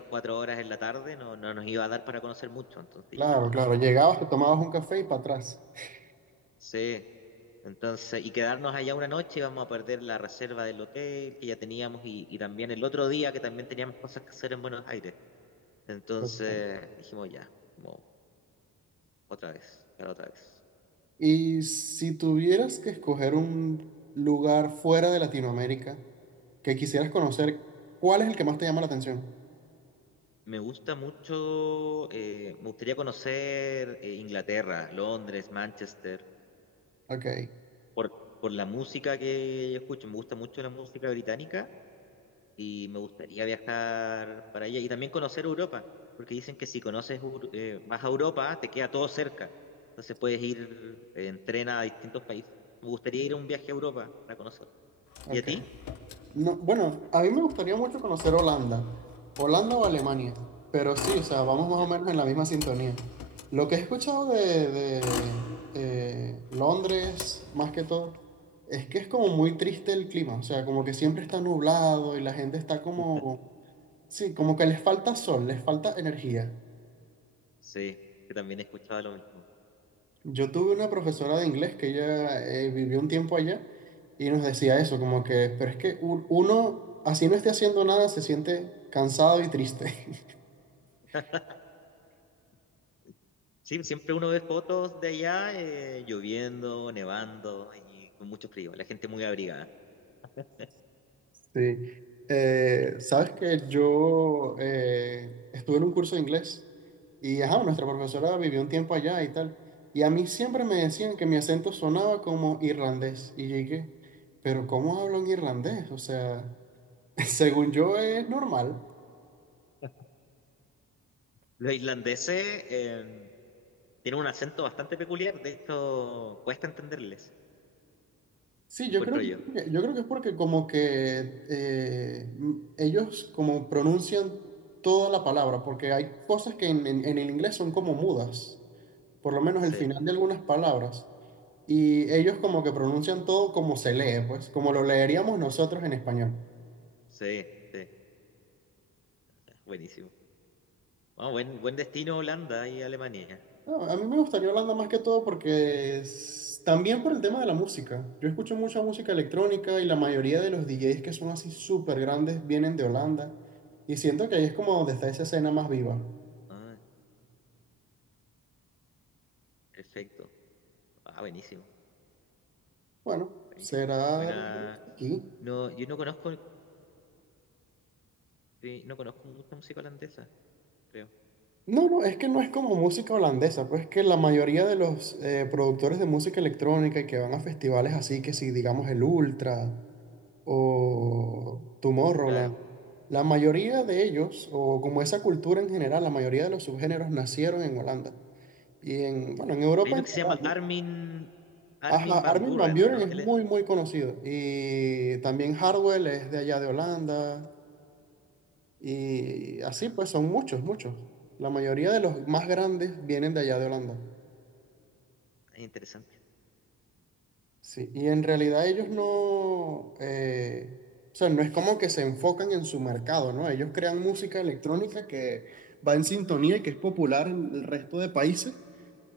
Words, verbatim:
cuatro horas en la tarde no, no nos iba a dar para conocer mucho. Entonces Claro, dijimos, claro, llegabas, te tomabas un café y para atrás. sí. Entonces, y quedarnos allá una noche íbamos a perder la reserva del hotel que ya teníamos y, y también el otro día que también teníamos cosas que hacer en Buenos Aires. Total. Entonces dijimos ya, como otra vez, para otra vez. Y si tuvieras que escoger un lugar fuera de Latinoamérica que quisieras conocer, ¿cuál es el que más te llama la atención? Me gusta mucho, eh, me gustaría conocer eh, Inglaterra, Londres, Manchester, Ok, por, por la música que yo escucho. Me gusta mucho la música británica y me gustaría viajar para allá y también conocer Europa, porque dicen que si conoces, Eur- eh, vas a Europa, te queda todo cerca. Entonces puedes ir eh, en tren a distintos países. Me gustaría ir a un viaje a Europa para conocer. ¿Y a ok. ti? No, bueno, a mí me gustaría mucho conocer Holanda, Holanda o Alemania, pero sí, o sea, vamos más o Ya. menos en la misma sintonía. Lo que he escuchado de, de, eh, Londres, más que todo, es que es como muy triste el clima, o sea, como que siempre está nublado y la gente está como, sí, como que les falta sol, les falta energía. Sí, que también he escuchado lo mismo. Yo tuve una profesora de inglés que ella eh, vivió un tiempo allá y nos decía eso, como que, pero es que u- uno, así no esté haciendo nada, se siente cansado y triste. Sí, siempre uno ve fotos de allá eh, lloviendo, nevando y con mucho frío. La gente muy abrigada. Sí. Eh, sabes que yo eh, estuve en un curso de inglés y ajá, nuestra profesora vivió un tiempo allá y tal. Y a mí siempre me decían que mi acento sonaba como irlandés. Y yo dije, pero ¿cómo hablo en irlandés? O sea, según yo es normal. Los irlandeses eh, tienen un acento bastante peculiar, de hecho cuesta entenderles, Sí, yo creo encuentro yo. que, yo creo que es porque como que eh, m- ellos como pronuncian toda la palabra, porque hay cosas que en, en- en el inglés son como mudas, por lo menos el Sí, final de algunas palabras, y ellos como que pronuncian todo como se lee, pues, como lo leeríamos nosotros en español. sí, sí. Buenísimo. Ah, buen, buen destino Holanda y Alemania. No, a mí me gustaría Holanda más que todo porque es- también por el tema de la música. Yo escucho mucha música electrónica y la mayoría de los D Js que son así súper grandes vienen de Holanda. Y siento que ahí es como donde está esa escena más viva. Ah, perfecto. Ah, buenísimo, Bueno, buenísimo. será Buena. aquí. No, yo no conozco, sí, no conozco mucha música holandesa, creo. No, no, es que no es como música holandesa, pues que la mayoría de los eh, productores de música electrónica y que van a festivales así, que si digamos el Ultra o Tomorrowland, Claro, la mayoría de ellos, o como esa cultura en general, la mayoría de los subgéneros nacieron en Holanda. Y en, bueno, en hay Europa uno en que se llama general, ¿no? Armin, Ajá, Armin van Armin van Buuren, ¿o Buuren no? es Él es, muy, muy conocido. Y también Hardwell es de allá de Holanda. Y así pues son muchos, muchos. La mayoría de los más grandes vienen de allá de Holanda. es interesante. Sí, y en realidad ellos no, eh, o sea, no es como que se enfocan en su mercado, ¿no? Ellos crean música electrónica que va en sintonía y que es popular en el resto de países,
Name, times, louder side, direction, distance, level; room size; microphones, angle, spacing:
voice 1, 0.0-2.9 3.5-3.7 6.6-7.0 7.6-15.1 15.9-17.5 17.8-17.9 19.4-20.5 30.5-36.2 38.0-38.1 38.4-41.7 42.6-45.8 46.3-49.5 50.0-52.4 52.8-54.1 54.4-54.6 55.3-55.6 61.7-61.9 77.6-78.0 78.3-79.2 91.1-91.4 93.7-99.7 121.6-123.3 124.0-127.3 129.0-129.4 139.7-139.8 147.1-147.4 147.7-147.9 149.7-150.1 151.2-153.4 166.5-166.8 170.0-170.1 171.1-171.6 173.6-173.7 174.2-174.8 175.4-176.4 178.6-180.3 180.9-181.1 192.3-192.5 199.8-201.3 201.8-203.3 215.5-216.0, left 6 dB, 40° left, 0.8 m, -34 dB
voice 2, 3.2-6.0 16.2-16.3 21.2-23.8 24.2-26.0 26.6-27.6 28.0-29.3 37.1-37.5 55.3-55.6 56.3-59.0 59.4-60.5 60.7-63.1 63.5-68.2 68.7-73.4 74.1-76.6 80.2-83.7 84.2-90.2 101.5-101.9 102.3-106.6 107.2-109.5 109.9-113.9 114.4-116.5 117.2-118.8 128.7-134.4 134.8-138.5 139.2-141.0 141.7-146.4 153.7-163.3 163.9-166.1 173.1-173.3 173.6-174.7 175.0-175.3 181.7-189.8 190.5-192.5 193.1-198.1 198.8-200.5 201.9-207.5 208.8-211.0 211.4-214.1 217.6-220.8 221.1-228.5, right 5 dB, 25° right, 0.5 m, -27 dB
Motor vehicle (road), 55.1-56.7 57.0-57.1 57.4-60.1 60.8-61.8 62.2-64.1 64.6-66.1 66.5-68.1, left 8 dB, 90° left, 1.5 m, -39 dB
26.5 x 23.5 x 9.6 m
cardioid pair, 80°, 34 cm